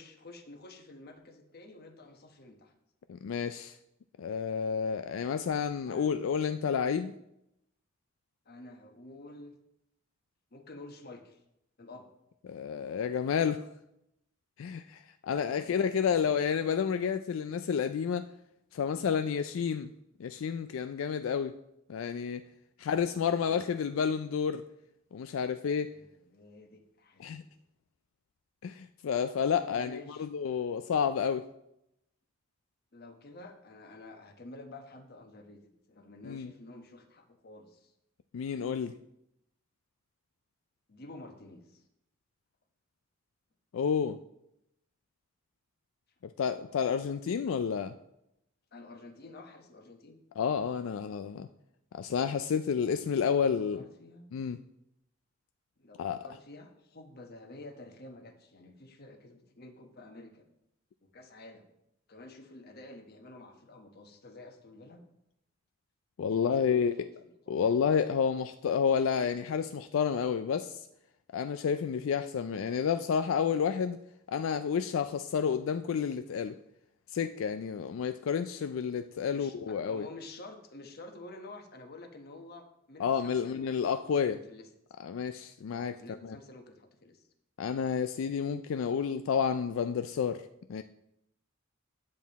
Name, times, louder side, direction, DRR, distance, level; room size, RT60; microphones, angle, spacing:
voice 1, 0.0-2.7 5.8-6.2 8.5-9.5 10.5-11.4 11.8-12.1 23.0-23.9 25.9-27.5 29.6-30.2 32.9-37.9 40.9-41.8 48.7-50.2 52.2-52.3 53.3-54.3 55.8-60.5 61.0-61.7 62.1-65.0 66.2-66.9 67.2-67.6 79.1-84.7 85.7-87.3, left 2 dB, 55° left, 5 dB, 1.1 m, -50 dB
voice 2, 3.1-3.8 4.2-7.1 12.5-13.7 14.6-18.3 18.7-19.9 20.2-21.5 21.9-22.4 22.8-24.7 25.1-25.9 27.2-27.4 28.6-31.4 36.2-36.5 38.3-38.9 43.7-44.2 46.2-47.9 50.4-51.5 51.9-53.8 54.3-54.6 56.0-56.2 66.2-67.1 67.5-70.9 71.3-74.0 74.3-76.6 77.1-80.1 83.0-84.4 85.0-86.0 86.2-86.4 87.6-90.8, left 7 dB, 85° left, 10 dB, 0.4 m, -30 dB
9.4 x 7.6 x 4.1 m, 0.83 s
head